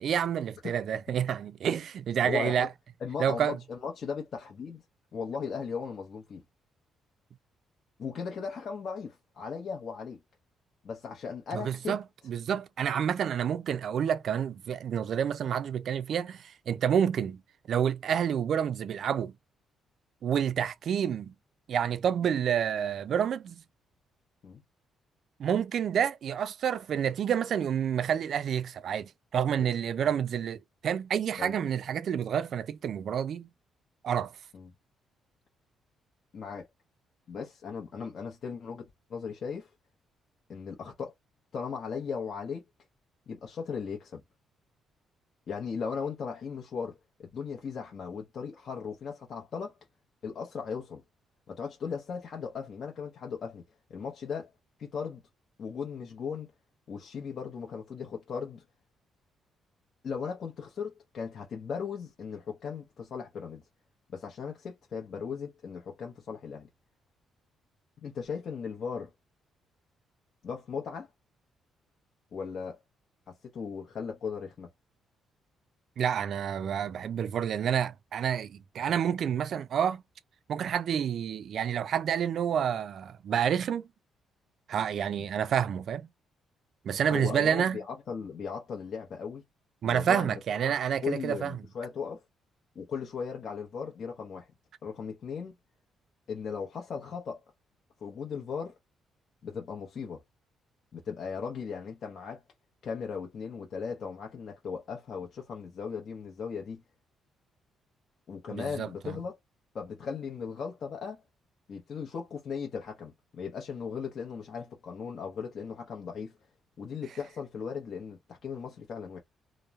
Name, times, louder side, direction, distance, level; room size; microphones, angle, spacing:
voice 1, 0.0-2.7 3.2-3.6 11.5-17.4 17.7-19.3 20.2-21.3 21.7-23.6 25.4-33.5 34.0-34.3 76.0-80.0 80.5-83.9 84.7-86.1 86.8-87.8 89.8-91.6 108.5-109.2, right 8 dB, 65° right, 0.3 m, -29 dB
voice 2, 2.2-2.7 3.0-4.8 5.1-6.4 8.0-10.2 10.8-12.0 24.4-24.6 29.5-29.7 31.4-31.7 34.5-34.7 36.3-36.7 37.3-38.8 39.1-39.7 40.5-41.1 41.5-42.6 43.3-44.2 45.5-49.8 50.2-51.0 51.5-53.6 53.9-54.5 54.8-55.2 55.6-56.5 56.9-58.6 60.0-63.6 64.1-66.7 68.0-69.1 70.4-71.1 72.3-72.8 73.3-74.7 85.1-85.3 87.0-89.4 89.8-90.7 91.0-92.2 92.7-94.5 94.8-95.6 96.3-97.4 98.0-98.7 99.4-100.2 100.9-102.4 102.8-106.8 108.3-109.4 109.7-111.2 111.7-116.3 116.8-119.2, left 6 dB, 55° left, 0.7 m, -37 dB
2.9 x 2.0 x 2.3 m
cardioid pair, 90°, 0 cm